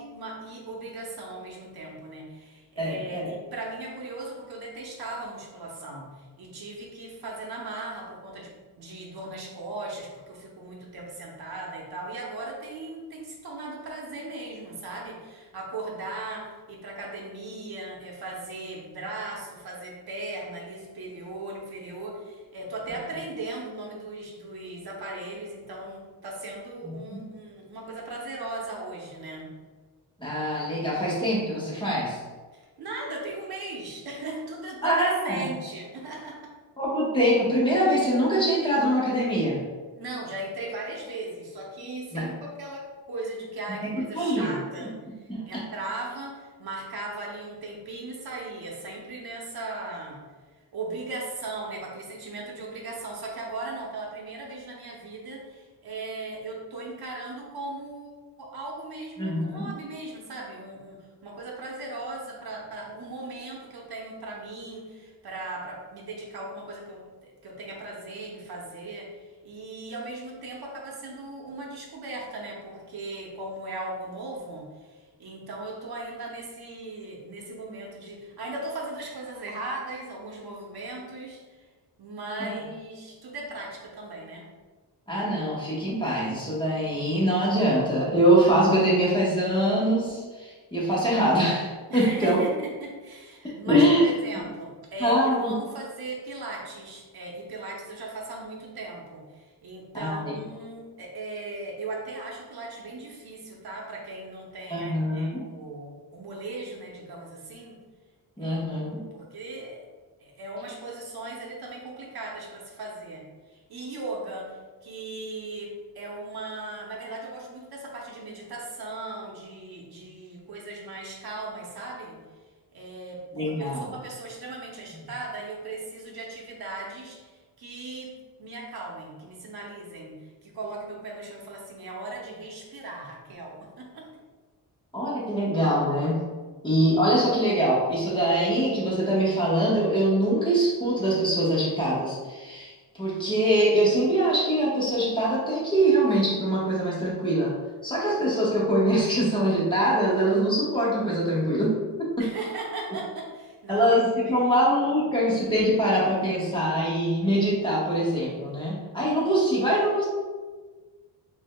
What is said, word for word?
uma e obrigação ao mesmo tempo, né? É, É, e é. para mim é curioso porque eu detestava musculação e tive que fazer na marra por conta de, de dor nas costas, porque eu fico muito tempo sentada e tal. E agora tem, tem se tornado prazer mesmo, sabe? Acordar, ir para academia, é, fazer braço, fazer perna ali, superior, inferior. É, tô até aprendendo o nome dos, dos aparelhos, então tá sendo um- um- uma coisa prazerosa hoje, né? Ah, legal. Faz tempo que você faz? Nada, eu tenho um mês. Tudo, é- tudo é Ah, recente. pouco tempo. Primeira vez, você nunca tinha entrado numa academia. Não, já entrei várias vezes, só que sempre com Não, aquela coisa de que, ai, que sempre coisa chata. polícia. Entrava, marcava ali um tempinho e saía, sempre nessa obrigação, né, com aquele sentimento de obrigação. Só que agora não, pela primeira vez na minha vida, é, eu tô encarando como algo mesmo, um hobby Uhum. mesmo, sabe? Um- um- uma coisa prazerosa para um momento que eu tenho para mim, para me dedicar a alguma coisa que eu, que eu tenha prazer em fazer. E ao mesmo tempo acaba sendo uma descoberta, né? Porque como é algo novo, então eu tô ainda nesse nesse momento de ainda tô fazendo as coisas erradas, alguns movimentos, mas tudo é prática também, né? Ah, não, fique em paz. Isso daí não adianta. Eu faço academia faz anos e eu faço errado. Então, Mas, por exemplo, é, eu amo ah, fazer pilates, é, e pilates eu já faço há muito tempo. ah, legal. Então, é, é, eu até acho o pilates bem difícil, tá? Para quem não tem é, é, Uhum, o, o molejo, né, digamos assim, uhum. porque é umas posições ali também complicadas para se fazer. E yoga, que é uma. Na verdade, eu gosto muito dessa parte de meditação, de, de coisas mais calmas, sabe? É, porque eu sou uma Legal. pessoa extremamente agitada e eu preciso de atividades que me acalmem, que me sinalizem, que coloquem meu pé no chão e falem assim: é hora de respirar, Raquel. Olha que legal, né? E olha só que legal. Isso daí que você está me falando, eu nunca escuto das pessoas agitadas. Porque eu sempre acho que a pessoa agitada tem que ir realmente para uma coisa mais tranquila. Só que as pessoas que eu conheço que são agitadas, elas não suportam coisa tranquila. Não, é, Elas ficam malucas se tem que parar para pensar e meditar, por exemplo, né? Aí não consigo, aí não consigo.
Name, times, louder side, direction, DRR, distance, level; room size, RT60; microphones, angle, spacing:
voice 1, 0.0-29.5 32.5-36.5 40.0-50.2 50.7-81.7 82.0-84.5 91.9-107.8 108.4-108.6 109.1-109.8 110.2-122.2 122.7-128.1 128.4-134.1 152.2-153.9 154.2-154.7, right 2 dB, 60° right, -1 dB, 0.9 m, -38 dB
voice 2, 2.8-3.3 26.8-26.9 30.2-32.2 34.8-35.4 36.8-39.6 42.1-42.3 43.9-44.6 45.3-45.6 59.2-59.7 82.4-82.5 85.1-92.4 93.7-94.1 95.0-95.5 99.9-100.3 104.7-105.5 108.4-109.0 123.3-123.8 134.9-136.2 136.6-147.5 147.8-152.3 153.7-160.0, right 1 dB, 10° left, -6 dB, 1.1 m, -23 dB
6.9 x 2.6 x 2.2 m, 1.4 s
wide cardioid pair, 150°, 42 cm